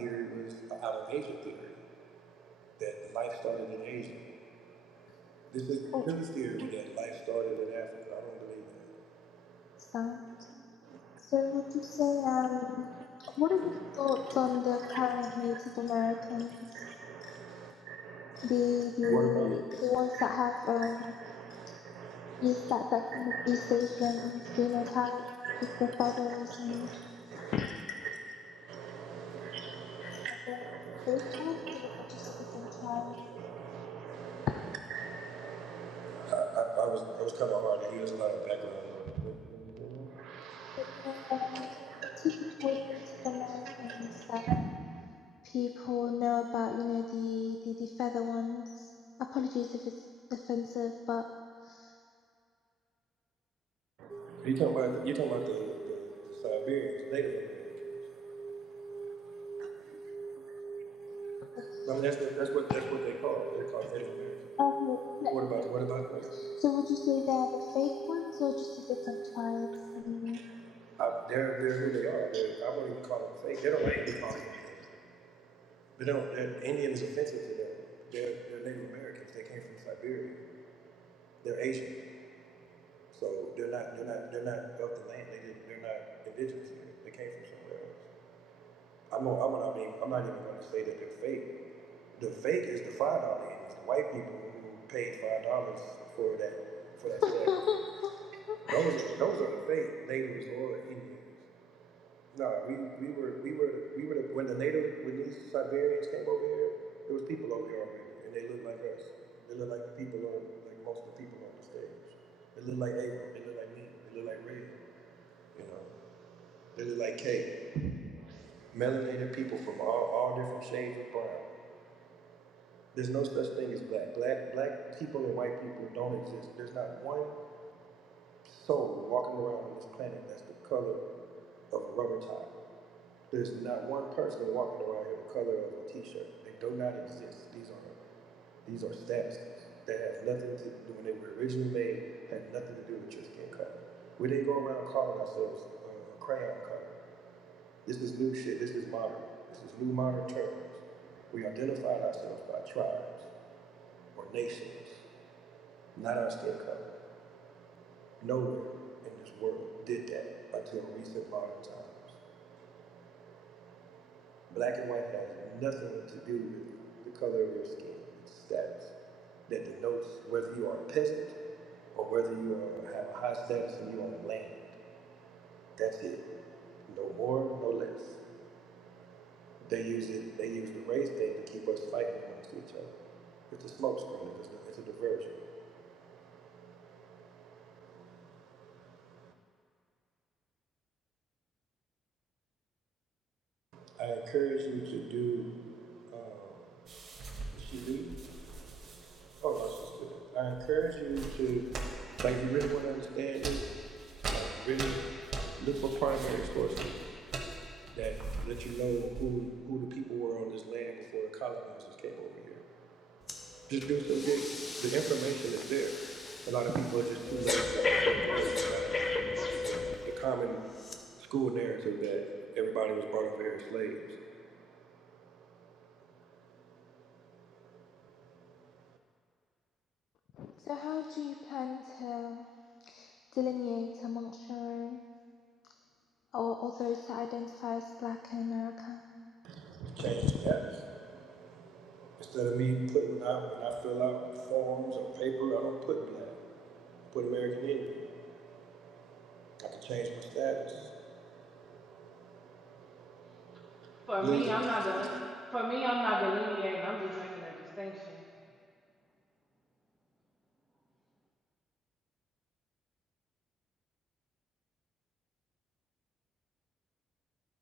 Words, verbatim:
theory was out of Asian theory, that life started in Asia. This is oh. this theory that life started in Africa. I don't believe that. So, so would you say, um, what are your thoughts on the current Native Americans? The, the, the ones that have um, East, that, that kind of East Asian phenotype with the feathers and they can't be just at the same time. I, I, I was I was kind of hard to hear. There's a lot of background. Typically, Native Americans that people know about, you know, the, the, the feather ones. Apologies if it's offensive, but you're talking about you're talking about the, the, the Siberians, Native Americans. I mean, that's what that's what that's what they call it. They're called Native Americans. Okay. What about what about them? So would you say they're the fake ones or just the different tribes? I mean, uh, they're they're who they are. They're, I wouldn't even call them fake. They don't like to call them. They don't. Indian is offensive to them. They're, they're Native Americans. They came from Siberia. They're Asian, so they're not. They're not. They're not of the land. They didn't. They're not indigenous here. They came from somewhere else. I'm. Not, I'm not even. I'm not even going to say that they're fake. The fake is the five dollar Indians, the white people who paid five dollars for that for that flag. those those are the fake natives or Indians. No, we we were we were we were the, when the native when these Siberians came over here. There was people over here already, and they looked like us. They looked like the people on, like most of the people on the stage. They looked like Abram. They looked like me. They looked like Ray. You know, they looked like Kay. Melanated people from all, all different shades of brown. There's no such thing as black. Black black people and white people don't exist. There's not one soul walking around on this planet that's the color of a rubber tire. There's not one person walking around here the color of a t-shirt. They do not exist. These are these are statues that have nothing to do, when they were originally made, had nothing to do with your skin color. We didn't go around calling ourselves uh, a crayon color. This is new shit. This is modern. This is new modern terms. We identified ourselves by tribes or nations, not our skin color. Nowhere in this world did that until recent modern times. Black and white has nothing to do with the color of your skin. It's status that denotes whether you are a peasant or whether you are, have a high status and you own land. That's it. No more, no less. They use it. They use the race thing to keep us fighting amongst each other. It's a smokescreen. It's, it's a diversion. I encourage you to do, um, did she leave? Oh, no, she's good. I encourage you to, like, you really want to understand this, like, really look for primary sources that let you know who, who the people were on this land before the colonizers came over here. Just do some digging. The information is there. A lot of people are just too lazy. The common school narrative that everybody was brought over here as slaves. So how do you plan to delineate amongst your own, or, or those that identify as Black in America? Change the status. Instead of me putting out, when I fill out forms or paper, I don't put Black. I put American Indian. I can change my status. For me, I'm not a, for me, I'm not delineating, I'm just making a distinction.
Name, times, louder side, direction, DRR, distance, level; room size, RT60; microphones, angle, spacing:
voice 1, 0.0-9.9 10.4-11.2 11.9-12.0 12.8-14.3 14.8-15.2 15.5-15.6 16.0-19.6 20.1-20.3 20.8-22.7 23.1-23.8 24.2-24.9 25.2-26.2 26.5-27.7 28.0-44.5 44.9-45.0 54.0-64.6 65.3-66.6 70.0-97.5 98.3-189.3 193.7-207.3 207.7-229.0 239.4-240.7 241.0-255.2, right 6 dB, 90° right, 5 dB, 0.6 m, -37 dB
voice 2, 11.2-12.9 13.4-16.8 17.2-17.4 18.4-21.0 22.4-25.3 25.8-27.0 27.3-28.1 30.0-30.6 31.1-33.2 34.5-34.6 40.8-41.7 42.2-42.3 42.6-44.4 45.4-48.9 49.3-51.3 51.6-51.9 61.6-61.9 62.7-62.8 64.6-65.3 66.3-70.4 73.5-74.0 97.2-98.1 98.5-98.9 230.4-232.5 232.8-235.0 236.3-239.0 240.0-240.3, left 8 dB, 75° left, 6 dB, 0.3 m, -33 dB
sound 1, 54.1-70.0, right 4 dB, 35° right, 0.4 m, -43 dB
sound 2, 196.9-199.9 200.5-202.9 203.3-209.5, right 3 dB, 55° right, 1.3 m, -41 dB
Breathing, 213.3-213.5 213.8-220.3 220.8-220.9, left 3 dB, 35° left, 0.7 m, -34 dB
voice 3, 254.1-255.1 255.5-258.3, equal, 5° right, -6 dB, 1.1 m, -33 dB
11.5 x 4.8 x 4.2 m, 2.3 s
cardioid pair, 90°, 0 cm